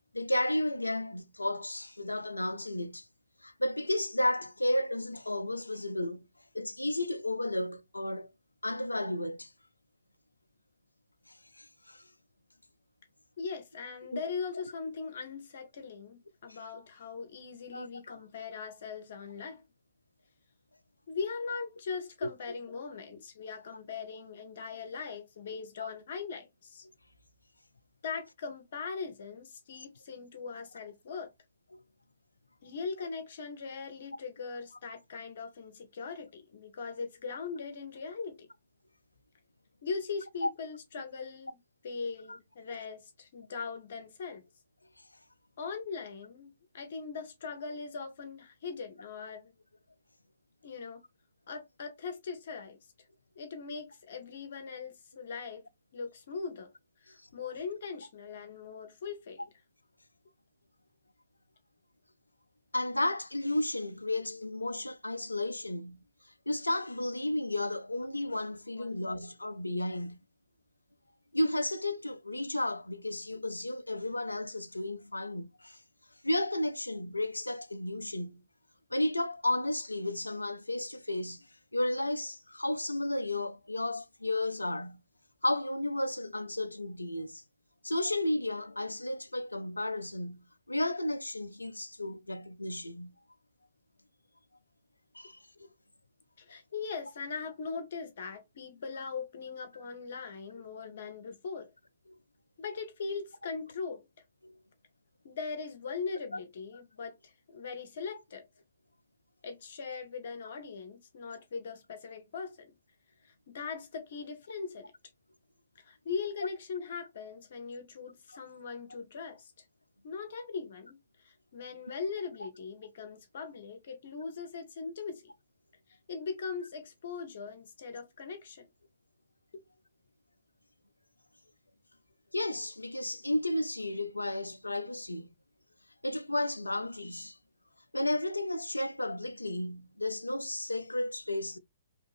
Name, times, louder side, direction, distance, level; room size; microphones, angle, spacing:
voice 1, 0.1-3.1 3.4-6.3 6.5-8.3 8.6-9.5 11.3-12.0 14.1-14.2 16.5-16.6 17.7-18.2 22.2-22.3 31.7-31.8 40.4-40.5 42.3-42.4 57.1-57.2 62.7-66.0 66.5-70.2 71.3-75.8 76.2-78.4 78.9-81.5 81.7-85.0 85.4-87.4 87.8-93.2 95.1-95.4 104.4-104.6 132.3-135.3 136.0-137.4 137.9-141.6, left 1 dB, 90° left, 0.3 m, -33 dB
voice 2, 13.4-19.6 21.1-26.8 28.0-31.3 32.6-38.5 39.8-41.6 41.8-44.4 45.6-49.5 50.6-51.0 51.5-52.8 53.4-56.7 57.0-59.5 68.8-68.9 96.4-101.7 102.6-104.1 105.2-108.5 109.4-112.7 113.2-114.9 115.8-119.5 120.0-121.0 121.2-125.3 126.1-128.7, left 5 dB, 55° left, 1.0 m, -40 dB
2.8 x 2.4 x 3.2 m
figure-of-eight pair, 125°, 0 cm